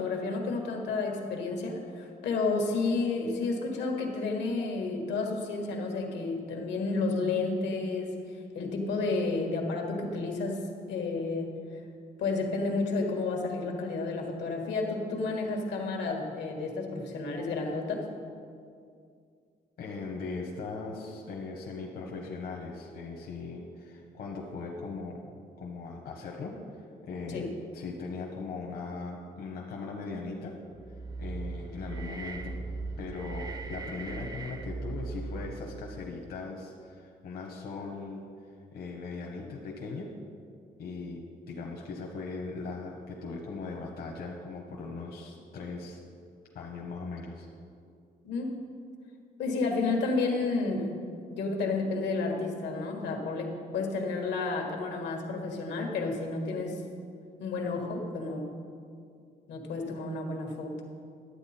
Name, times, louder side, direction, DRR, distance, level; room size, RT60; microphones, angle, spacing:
voice 1, 0.0-8.1 8.5-10.6 10.9-11.5 12.2-18.0 27.3-27.5 48.2-48.6 49.4-50.9 51.3-56.8 57.4-58.4 59.5-60.7, left 3 dB, 85° left, 2 dB, 1.6 m, -31 dB
voice 2, 19.8-25.2 25.6-30.6 31.2-32.6 33.0-38.3 38.7-40.1 40.8-46.0 46.5-47.5, left 4 dB, 60° left, -1 dB, 1.0 m, -39 dB
sound 1, 30.7-36.1, right 3 dB, 25° right, 0.5 m, -39 dB
12.0 x 8.7 x 4.3 m, 2.3 s
cardioid pair, 175°, 17 cm